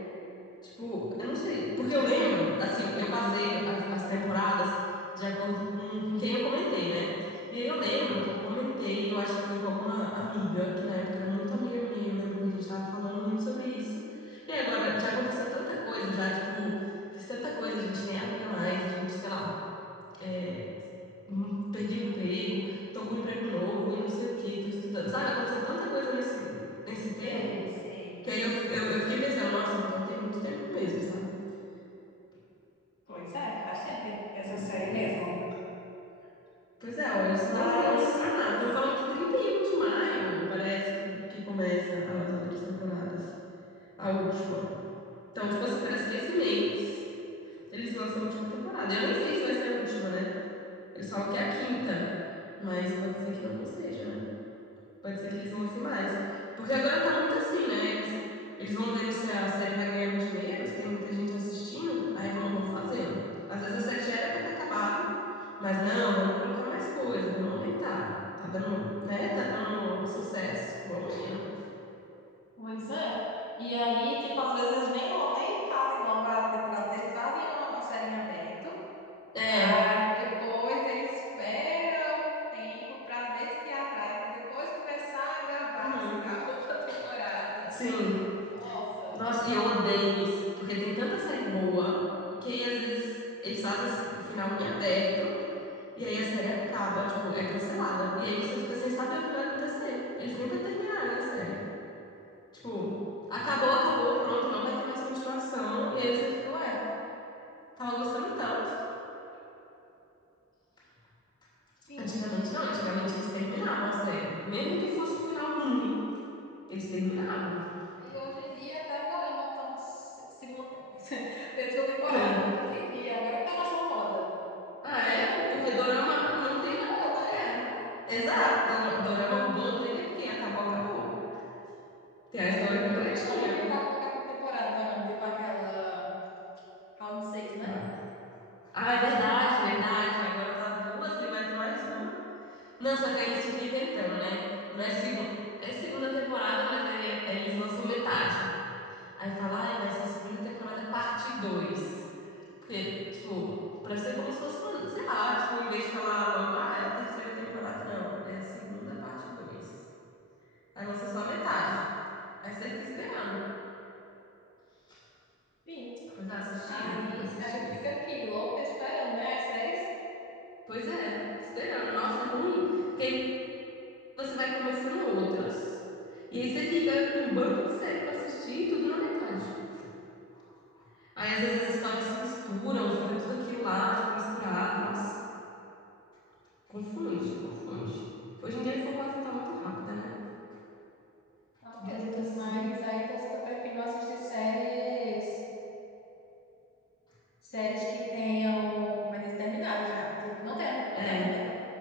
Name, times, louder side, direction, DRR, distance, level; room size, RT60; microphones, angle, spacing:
voice 1, 0.8-4.7 5.2-7.1 7.5-16.8 17.1-19.5 20.2-20.7 21.3-26.6 26.9-27.6 28.2-31.3 34.4-35.0 36.8-43.2 44.0-44.7 45.3-46.9 47.7-50.3 50.9-52.1 52.6-54.2 55.0-58.1 58.6-63.2 63.5-65.1 65.6-71.4 79.3-79.8 85.7-86.2 87.7-88.2 88.6-88.7 89.1-92.1 92.4-93.1 93.4-95.3 96.0-101.6 102.5-102.9 103.3-106.8 107.8-108.6 112.0-116.0 116.7-117.6 122.1-122.4 124.8-126.9 127.3-131.1 132.3-133.6 137.6-137.9 138.7-142.1 142.8-144.4 144.7-145.3 145.6-148.5 149.2-151.9 152.6-159.6 160.8-161.9 162.4-163.4 166.1-167.7 170.7-171.2 171.5-172.6 172.9-173.2 174.2-175.6 176.3-179.5 179.7-179.9 181.2-185.0 186.7-188.0 188.4-190.1 191.8-192.6 201.0-201.3, left 1 dB, 25° left, -6 dB, 2.6 m, -31 dB
voice 2, 27.2-28.2 33.1-35.3 37.4-38.0 72.6-73.2 73.6-78.7 79.5-81.1 81.4-87.7 88.5-89.2 111.9-112.1 117.9-120.0 120.4-124.2 125.0-127.3 132.5-136.1 137.0-137.7 165.7-165.9 166.7-169.8 187.6-187.8 191.6-195.4 197.5-201.5, left 1 dB, 50° left, -7 dB, 2.1 m, -33 dB
12.5 x 7.9 x 5.4 m, 3.0 s
head